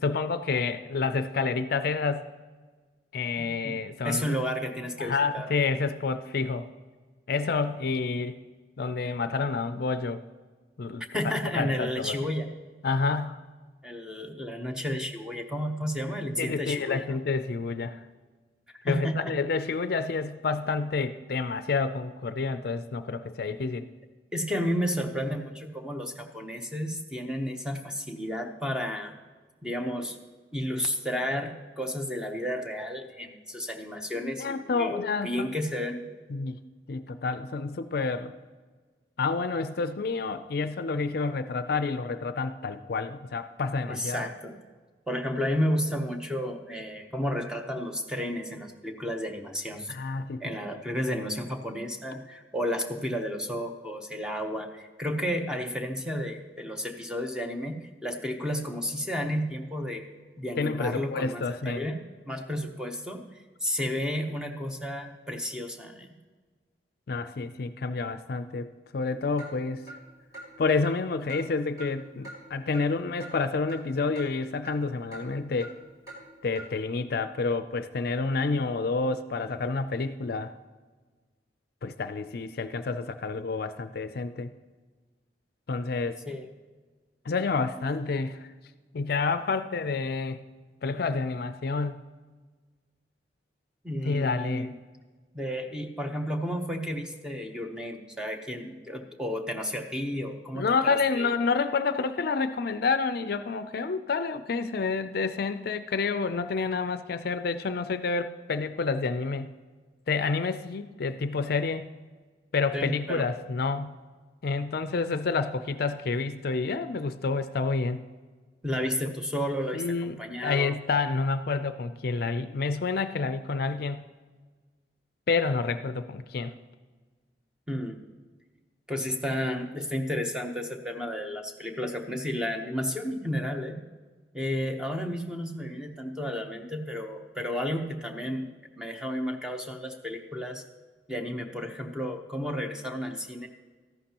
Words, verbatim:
Supongo que las escaleritas esas eh, Es un son... lugar que tienes que Ajá, sí, visitar. ese spot fijo. Eso y donde mataron a un Gojo. l- Esa, esa, En esa el cosa. Shibuya. Ajá. El- la noche de Shibuya. ¿Cómo, cómo se llama? El Sí, sí, incidente de sí, la Shibuya, ¿no? gente de Shibuya. Creo que esta de de Shibuya sí es bastante, demasiado concurrido, entonces no creo que sea difícil. Es que a mí me sorprende mucho cómo los japoneses tienen esa facilidad para, digamos, ilustrar cosas de la vida real en sus animaciones y Eso, o lo sea, bien que son- se ven. y, y total, son súper. Ah, bueno, esto es mío y eso es lo que quiero retratar y lo retratan tal cual, o sea, pasa demasiado. Exacto. Por ejemplo, a mí me gusta mucho eh, cómo retratan los trenes en las películas de animación, Ah, sí, sí, en las sí. películas de animación japonesa, o las pupilas de los ojos, el agua. Creo que a diferencia de, de los episodios de anime, las películas como sí se dan el tiempo de, de Tienen animarlo con más presupuesto, sí. detalle, más presupuesto, se ve una cosa preciosa. ¿Eh? No, sí, sí, cambia bastante. Sobre todo, pues, por eso mismo que dices, de que a tener un mes para hacer un episodio y ir sacando semanalmente te, te limita, pero pues tener un año o dos para sacar una película, pues dale, sí, si alcanzas a sacar algo bastante decente. Entonces, Sí. eso lleva bastante. Y ya aparte de películas de animación, sí, Mm, dale. de, y por ejemplo, ¿cómo fue que viste Your Name? O sea, ¿quién, o, o te nació a ti, o cómo te No, dale, enteraste de no, ella? no recuerdo, creo que la recomendaron y yo como que, "Mm, dale, ok, se ve decente, creo, no tenía nada más que hacer, de hecho no soy de ver películas de anime, de anime sí, de tipo serie, pero Sí, claro. películas no, entonces es de las poquitas que he visto y eh, me gustó, estaba bien. ¿La viste tú solo? ¿La viste Mm, ahí acompañado? está, no me acuerdo con quién la vi, me suena que la vi con alguien, pero no recuerdo con quién. Mm, Pues sí, está, está interesante ese tema de las películas japonesas y la animación en general, ¿eh? Eh, ahora mismo no se me viene tanto a la mente, pero, pero algo que también me deja muy marcado son las películas de anime. Por ejemplo, cómo regresaron al cine.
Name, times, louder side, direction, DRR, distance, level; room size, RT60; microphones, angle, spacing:
voice 1, 0.0-2.3 3.1-4.4 5.0-6.7 7.3-8.4 8.8-10.2 10.8-11.0 11.6-12.2 12.8-13.4 16.4-18.0 18.8-23.9 34.4-35.5 36.3-36.6 36.9-38.3 39.2-44.3 49.9-50.4 60.6-61.9 67.1-68.7 68.9-69.8 70.6-75.7 76.4-80.5 81.8-84.5 85.7-86.2 87.3-88.5 88.9-90.4 90.8-92.0 94.1-94.7 100.5-109.5 110.1-111.9 112.5-114.0 114.4-118.0 119.7-120.2 120.4-124.0 125.3-126.5, left 4 dB, 60° left, 11 dB, 0.4 m, -29 dB
voice 2, 3.4-5.5 11.1-12.5 13.8-17.1 18.8-19.3 24.3-29.1 29.6-30.2 30.5-36.0 43.9-44.6 45.1-49.9 50.4-60.0 60.4-62.0 62.3-63.2 63.6-66.1 86.3-86.5 93.8-94.7 95.3-101.3 112.7-113.3 118.6-120.7 127.7-128.0 128.9-133.8 134.3-138.5 138.8-140.6 141.1-143.5, equal, 5° right, 3 dB, 0.9 m, -32 dB
Clock, 69.4-69.5 69.9-70.0 70.3-70.5 70.8-70.9 71.3-71.4 71.8-71.9 72.2-72.4 72.7-72.9 73.2-73.3 73.7-73.8 74.2-74.3 74.7-74.8 75.1-75.2 75.6-75.7 76.1-76.2 76.6-76.7, right 1 dB, 20° right, 3.2 m, -42 dB
13.5 x 11.0 x 2.9 m, 1.4 s
head